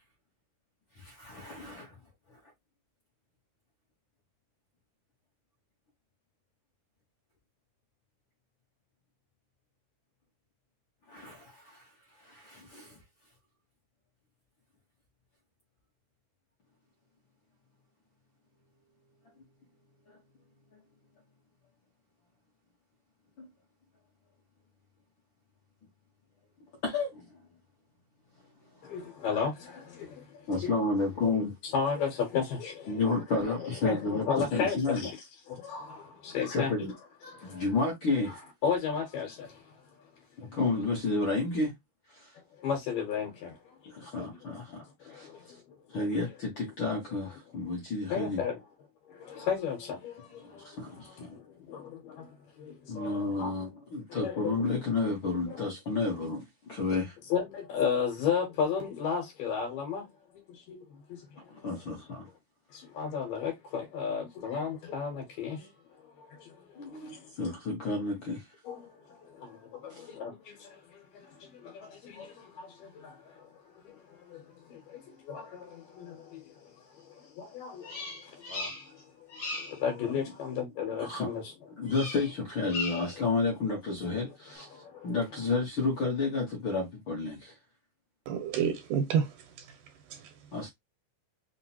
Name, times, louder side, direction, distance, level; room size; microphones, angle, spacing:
voice 1, 1.0-2.0 11.1-11.9 12.2-13.0 20.1-20.2 23.4-23.5 26.8-27.2 30.5-31.5 32.9-35.1 36.5-36.9 37.4-38.4 40.4-41.7 42.1-42.3 43.9-45.3 45.9-48.4 50.4-51.4 52.9-57.2 61.5-62.3 65.6-65.7 66.8-68.5 69.9-70.1 81.0-81.3 81.7-84.7 85.0-87.5 90.5-90.7, left 3 dB, 55° left, 1.5 m, -31 dB
voice 2, 28.8-30.7 31.7-33.0 33.4-35.2 35.5-36.7 37.2-37.6 38.6-39.7 42.6-44.3 44.7-46.0 48.1-48.6 49.1-53.5 54.1-54.7 55.5-55.6 57.3-60.1 60.5-61.6 62.7-65.7 66.0-67.3 68.6-73.6 73.8-79.0 79.5-81.5 84.7-85.2, left 6 dB, 80° left, 2.9 m, -35 dB
Bird vocalization bird call bird song, 77.8-79.0 79.3-79.8 81.9-82.3 82.6-83.2, left 2 dB, 30° left, 1.4 m, -38 dB
voice 3, 88.3-89.7 90.1-90.3, right 7 dB, 80° right, 2.2 m, -29 dB
5.7 x 2.5 x 2.8 m
omnidirectional pair, 3.8 m